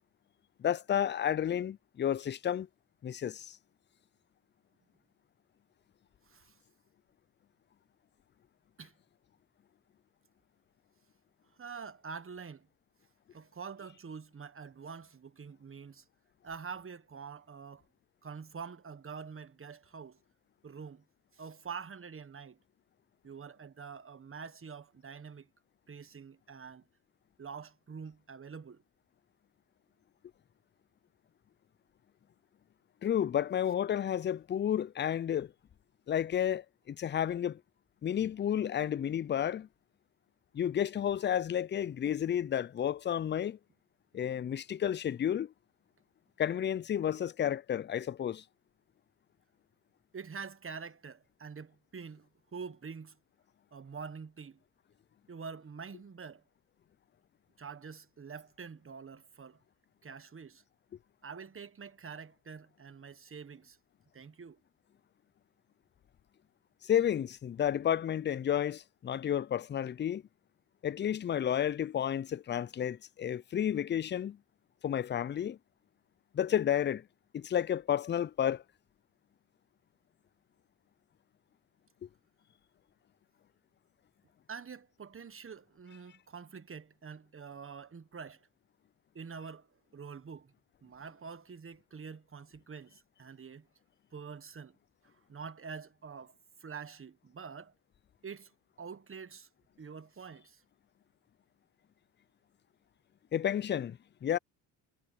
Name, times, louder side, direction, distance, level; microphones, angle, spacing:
voice 1, 0.6-2.7 3.0-3.6 33.0-35.5 36.1-37.6 38.0-39.7 40.5-43.6 44.1-45.5 46.4-48.4 66.8-70.2 70.8-74.4 74.8-75.6 76.3-77.0 77.3-78.6 103.3-104.4, left 10 dB, 25° left, 0.4 m, -31 dB
voice 2, 6.2-6.6 8.8-8.9 11.6-12.7 13.3-16.0 16.4-17.8 18.2-20.2 20.6-21.0 21.3-22.6 23.2-25.5 25.9-26.8 27.4-28.8 50.1-53.2 53.7-54.6 55.3-56.4 57.6-59.6 60.0-60.6 61.2-63.8 64.1-64.6 84.5-88.5 89.1-89.7 89.9-90.5 90.8-93.7 94.1-94.8 95.0-97.7 98.2-98.5 98.8-99.5 99.8-100.6, right 5 dB, 30° right, 1.5 m, -46 dB
supercardioid pair, 70°, 46 cm